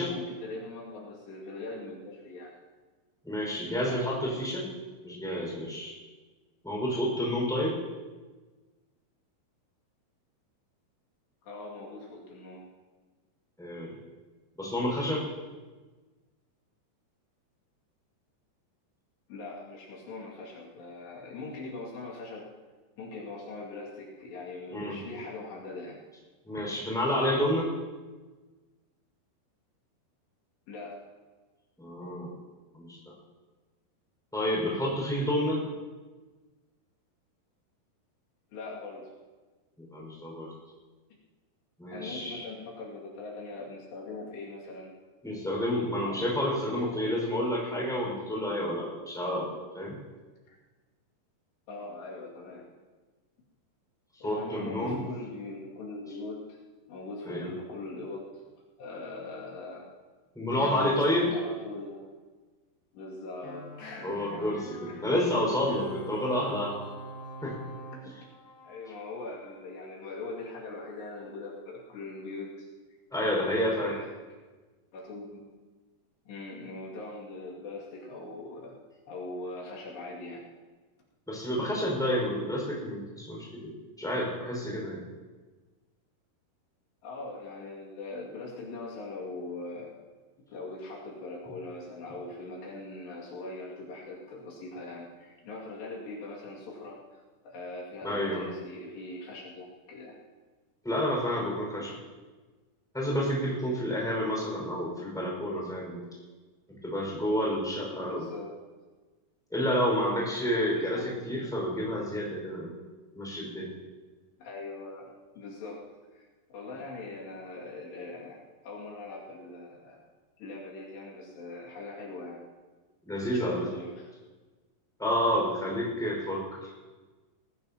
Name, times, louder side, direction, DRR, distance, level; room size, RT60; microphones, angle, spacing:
voice 1, 0.1-2.5 3.8-4.4 11.4-12.7 19.3-22.5 23.0-26.0 30.7-31.0 38.5-39.1 41.1-41.2 41.9-44.9 46.1-46.9 50.5-50.6 51.7-52.8 54.2-56.6 56.9-58.3 58.8-59.9 60.6-62.1 62.9-64.5 67.9-68.2 68.6-72.7 73.3-74.1 74.9-75.4 76.3-78.7 79.1-80.5 87.0-89.9 90.5-100.2 108.0-108.5 110.7-111.5 114.4-115.8 116.1-120.0 120.4-122.4 123.2-124.1, left 2 dB, 80° left, -4 dB, 4.8 m, -41 dB
voice 2, 3.2-4.6 5.0-5.9 6.6-7.8 13.6-13.9 14.6-15.3 24.7-25.0 26.5-27.7 31.8-32.3 32.7-33.0 34.3-35.6 39.8-40.5 41.8-42.4 45.2-50.0 54.2-55.0 57.2-57.5 60.3-61.3 64.0-66.8 67.4-67.6 73.1-73.9 81.3-85.0 98.0-98.4 100.8-102.0 102.9-106.0 106.8-108.3 109.5-112.8 113.1-113.7 123.0-123.7 125.0-126.7, equal, ahead, -4 dB, 5.4 m, -29 dB
sound 1, 63.4-69.6, equal, 60° left, 3.1 m, -45 dB
20.0 x 17.0 x 3.0 m, 1.3 s
omnidirectional pair, 4.8 m